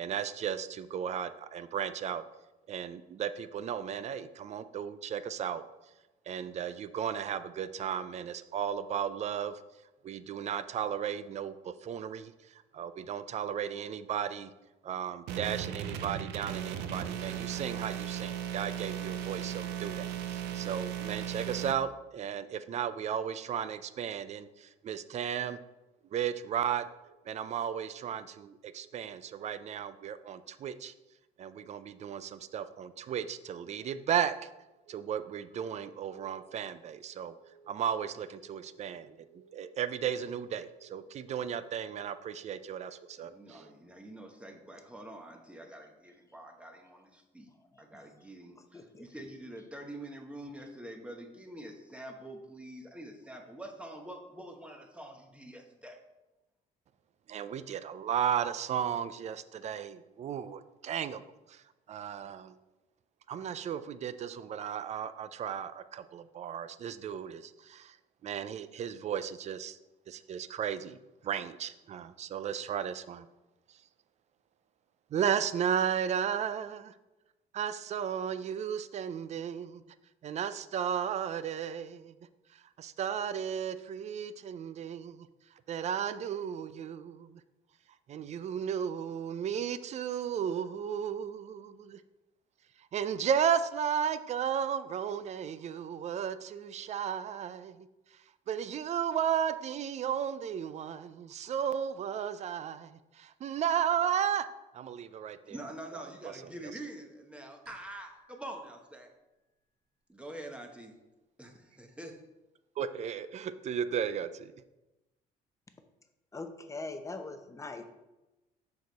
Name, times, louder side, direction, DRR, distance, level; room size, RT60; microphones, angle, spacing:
voice 1, 0.0-2.2 2.7-5.6 6.3-9.6 10.0-12.3 12.7-14.5 14.8-25.6 26.1-30.9 31.4-34.5 34.9-43.7 57.3-61.2 61.5-61.6 61.9-62.5 63.3-68.0 68.2-69.8 70.1-71.0 71.2-73.3 75.1-76.9 77.5-79.8 80.2-82.1 82.8-85.3 85.7-87.4 88.1-92.0 92.9-97.9 98.5-104.5 104.7-105.6 106.2-106.3 112.8-114.5, right 8 dB, 40° right, 13 dB, 0.4 m, -34 dB
sound 1, 15.3-21.7, right 9 dB, 90° right, 0.5 m, -37 dB
voice 2, 43.2-47.5 47.8-56.0 105.4-109.1 110.1-111.0 111.4-112.2, right 1 dB, 5° right, 3 dB, 1.0 m, -46 dB
voice 3, 48.7-49.0 116.3-117.8, left 3 dB, 20° left, 7 dB, 0.7 m, -41 dB
sound 2, 107.7-109.2, right 3 dB, 60° right, 1.8 m, -60 dB
6.4 x 4.8 x 4.0 m, 1.0 s
cardioid pair, 110°, 17 cm